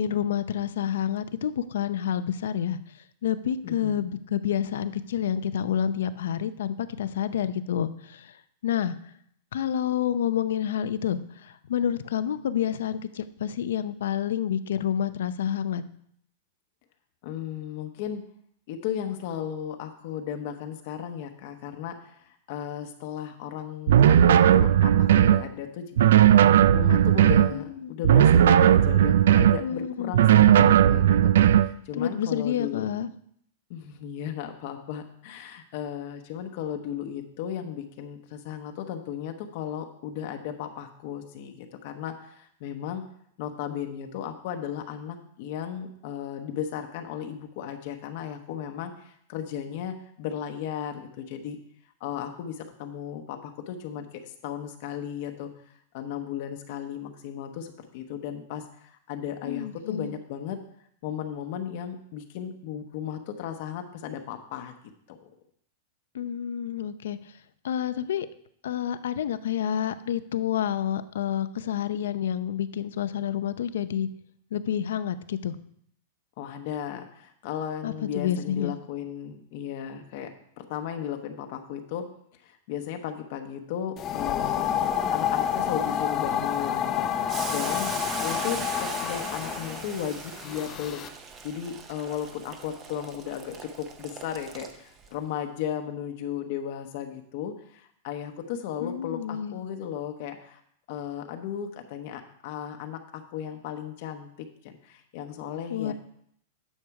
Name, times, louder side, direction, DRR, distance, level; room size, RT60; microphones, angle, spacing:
voice 1, 0.0-2.8 3.2-8.4 8.6-9.0 9.5-15.8 27.5-27.9 29.6-30.1 30.6-30.8 31.9-33.1 59.4-60.1 66.1-67.2 67.6-68.3 68.6-74.1 74.5-75.6 77.8-78.7 98.8-99.6 105.7-105.9, left 9 dB, 85° left, 13 dB, 0.6 m, -29 dB
voice 2, 3.6-4.0 17.2-18.2 18.7-32.8 33.7-43.0 43.4-51.6 52.0-55.5 55.9-60.6 61.0-64.7 65.1-65.3 76.4-80.3 80.6-82.1 82.4-84.6 85.1-87.9 88.2-91.0 91.4-100.6 100.9-105.9, left 9 dB, 45° left, 5 dB, 0.9 m, -35 dB
sound 1, 23.9-25.4 26.0-27.5 28.0-29.6 30.1-31.7, right 10 dB, 80° right, 0.3 m, -17 dB
sound 2, 84.0-91.1, left 9 dB, 20° left, 0.5 m, -29 dB
Boiling, 87.3-95.1, right 5 dB, 20° right, 0.7 m, -39 dB
10.0 x 6.5 x 4.7 m, 0.68 s
supercardioid pair, 170°, 0 cm